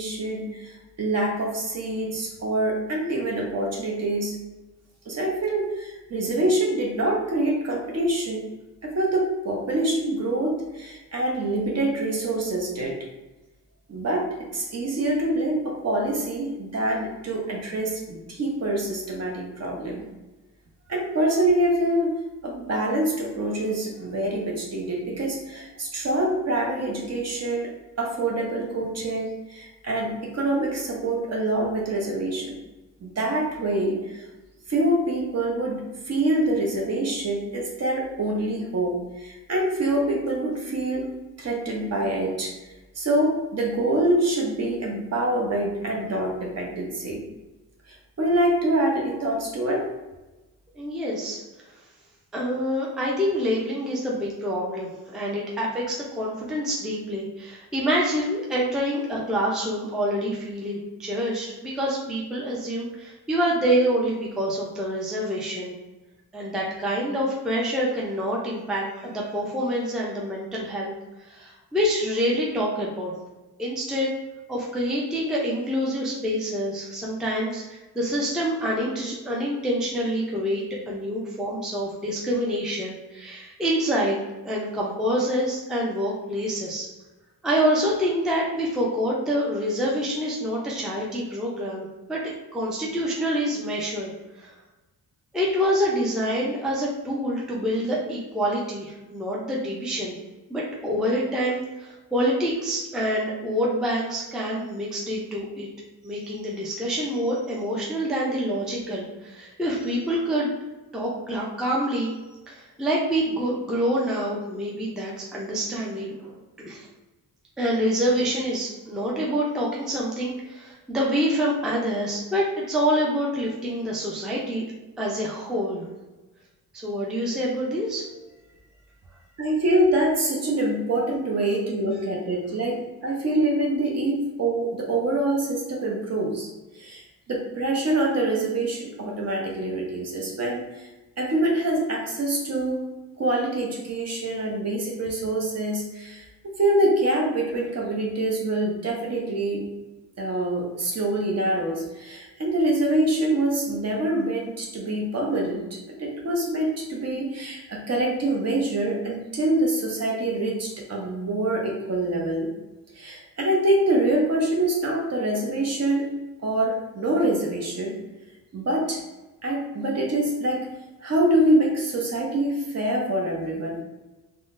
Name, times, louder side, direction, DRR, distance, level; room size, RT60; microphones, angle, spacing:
voice 1, 0.0-4.4 5.1-8.4 8.8-13.0 13.9-20.1 20.9-22.1 22.4-27.7 28.0-32.5 33.0-34.3 34.7-41.1 41.4-42.5 42.9-47.2 47.9-49.9 129.4-136.5 136.8-137.0 137.3-140.9 141.2-142.8 143.2-146.2 146.6-149.7 150.2-162.5 163.0-166.1 166.4-168.0 168.5-169.0 169.4-170.7 171.0-173.8, right 1 dB, 45° right, -1 dB, 0.7 m, -25 dB
voice 2, 50.8-51.4 52.3-65.8 66.3-70.9 71.3-73.1 73.6-74.1 74.5-84.2 84.4-86.9 87.4-92.2 92.5-94.1 94.4-94.5 95.3-100.2 100.5-105.7 106.0-110.5 110.9-112.2 112.5-116.4 116.6-116.9 117.6-124.6 125.0-125.9 126.8-128.0, equal, ahead, -4 dB, 0.4 m, -26 dB
3.6 x 2.1 x 2.5 m, 1.1 s
wide cardioid pair, 140°, 37 cm